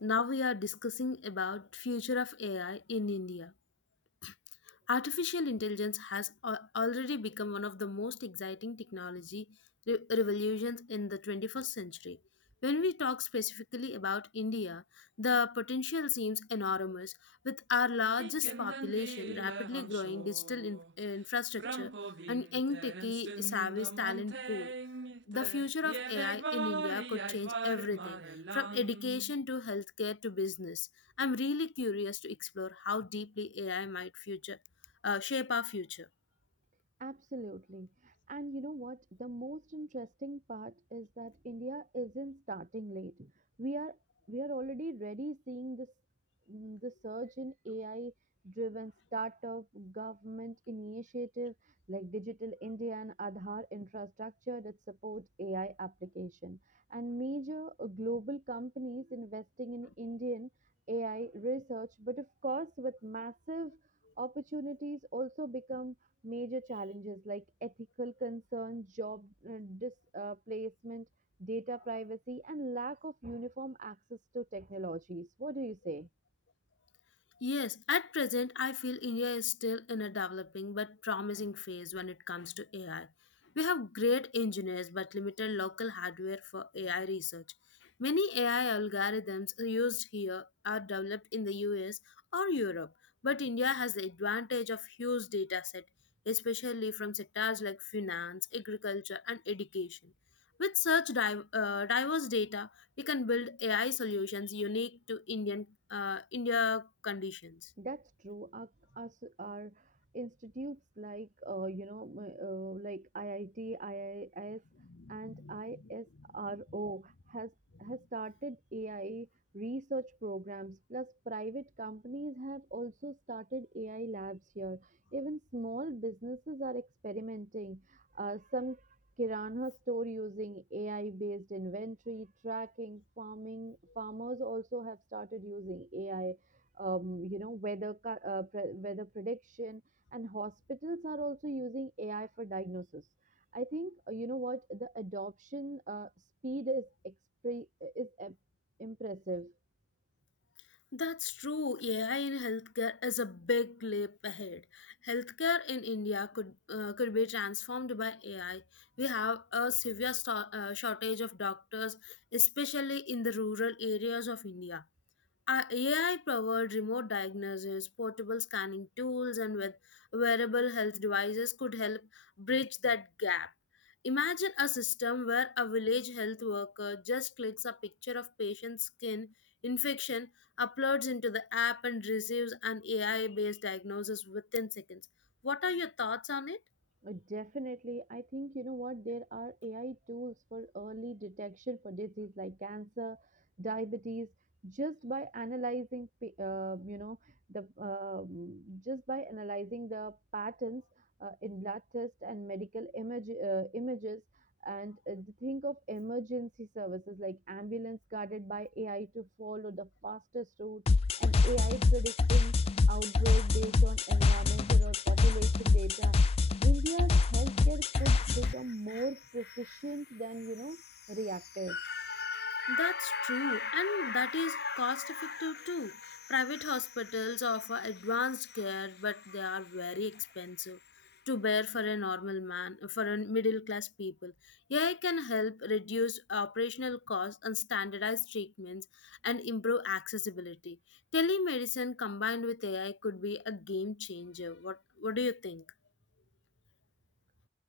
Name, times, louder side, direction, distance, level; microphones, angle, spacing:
voice 1, 0.0-3.5 4.2-4.3 4.9-9.4 9.9-12.2 12.6-14.8 15.2-17.1 17.4-21.9 22.3-24.7 25.3-28.2 28.5-30.9 31.2-34.6 35.0-36.1 77.4-83.1 83.6-87.4 88.0-92.0 92.3-92.9 93.2-95.8 96.3-100.0 100.6-102.7 103.0-107.7 114.9-115.6 150.9-158.6 159.0-164.8 165.5-169.8 170.1-172.1 172.4-173.5 174.0-179.3 179.6-180.3 180.6-185.0 185.4-186.6 222.7-226.0 226.3-230.8 231.3-234.3 234.7-240.8 241.1-245.6, left 4 dB, 80° left, 0.9 m, -34 dB
sound 1, 18.2-20.9 21.6-29.3, right 4 dB, 70° right, 1.0 m, -40 dB
voice 2, 37.0-43.3 43.6-44.0 44.3-45.9 46.5-48.1 48.4-51.5 51.9-56.6 56.9-60.5 60.9-63.8 64.2-65.9 66.2-71.0 71.4-76.1 107.8-108.7 108.9-114.6 115.1-116.1 116.3-117.5 117.8-119.3 119.5-128.8 129.2-136.4 136.8-139.8 140.1-143.1 143.5-146.1 146.4-147.1 147.4-148.3 148.8-149.5 187.0-193.3 193.6-194.3 194.6-200.8 201.2-210.8 211.2-212.5 212.9-216.2 216.6-220.8 221.1-221.8, right 2 dB, 40° right, 1.5 m, -39 dB
sound 2, 210.9-218.5, left 3 dB, 35° left, 0.3 m, -26 dB
sound 3, 217.9-230.3 230.6-230.7, left 5 dB, 60° left, 5.9 m, -40 dB
head